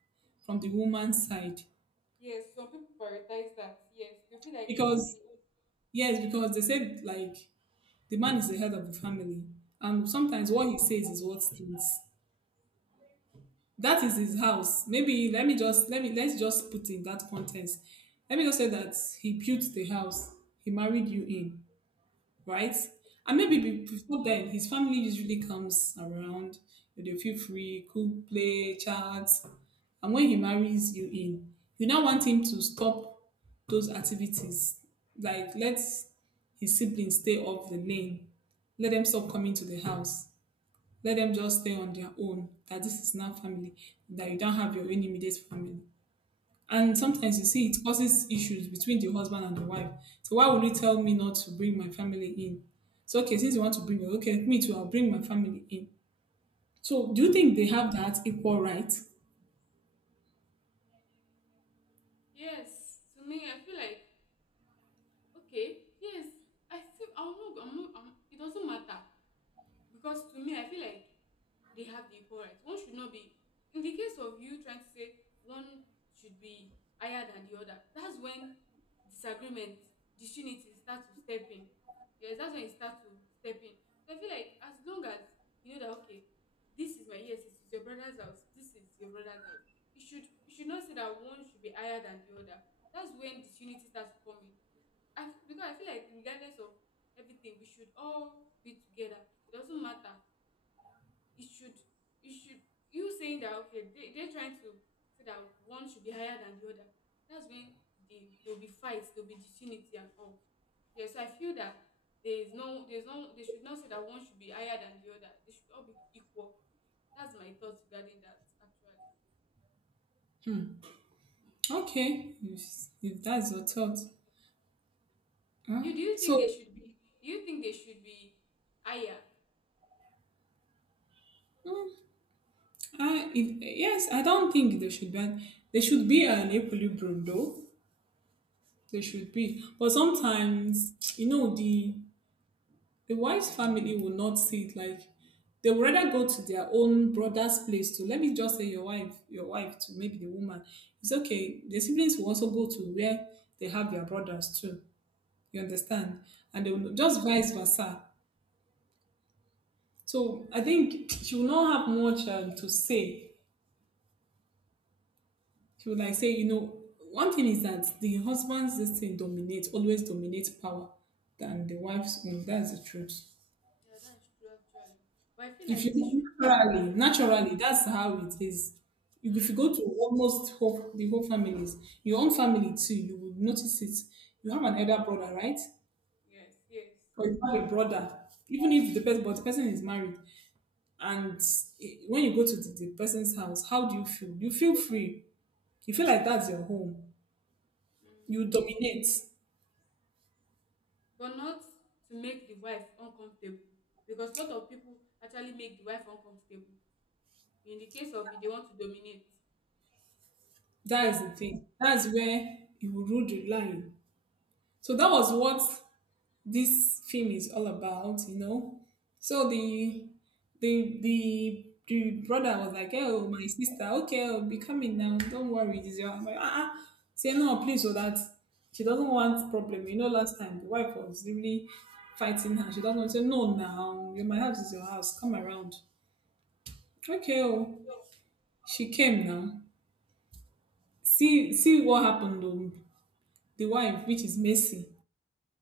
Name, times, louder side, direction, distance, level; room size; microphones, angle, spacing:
voice 1, 0.5-1.6 4.7-5.0 5.9-7.4 8.1-12.0 13.8-17.8 18.3-20.3 20.7-21.6 22.5-22.9 23.3-26.6 27.0-29.5 30.0-31.5 31.8-33.1 33.7-34.7 35.2-36.0 36.6-38.3 38.8-40.2 41.0-45.8 46.7-52.6 53.1-55.9 56.8-59.0 89.4-89.6 119.0-119.1 120.5-120.9 121.6-124.1 125.7-125.9 126.3-126.5 131.6-131.9 132.9-137.7 138.9-142.1 143.1-145.0 145.6-154.8 155.5-156.2 156.5-158.1 160.1-163.3 165.9-170.9 171.4-173.2 174.7-174.9 175.7-178.7 179.2-184.0 184.4-185.7 187.2-190.2 191.0-195.2 195.9-197.1 198.3-199.2 210.8-211.5 211.8-213.9 214.8-215.8 216.5-218.8 219.2-220.2 220.6-226.9 227.2-228.3 228.7-235.8 236.7-236.8 237.0-237.9 238.6-239.7 241.2-242.8 243.6-244.9, right 4 dB, 30° right, 0.3 m, -30 dB
voice 2, 2.2-5.4 10.1-10.3 11.0-11.1 23.5-23.8 57.4-57.5 62.3-64.2 65.3-66.4 66.7-69.2 69.9-71.1 71.7-73.3 73.7-75.8 76.2-76.7 77.0-78.6 79.1-79.9 80.2-81.7 82.2-83.8 84.1-85.3 85.6-86.2 86.7-89.6 90.0-92.6 92.9-94.5 95.2-96.7 97.2-99.3 99.5-100.2 101.4-101.8 102.2-102.6 102.9-104.8 105.2-106.9 107.3-107.8 108.1-110.4 111.0-111.9 112.2-116.5 117.2-118.4 118.8-119.0 125.8-126.9 127.2-128.3 128.8-129.4 156.7-156.9 173.8-175.0 175.4-176.1 176.9-177.0 179.3-179.7 186.3-187.0 188.0-188.1 198.0-198.5 201.2-201.8 202.1-203.7 204.1-206.7 207.6-209.3 211.0-211.3 222.8-223.0 237.9-238.0, left 3 dB, 35° left, 0.5 m, -44 dB
2.3 x 2.0 x 2.9 m
head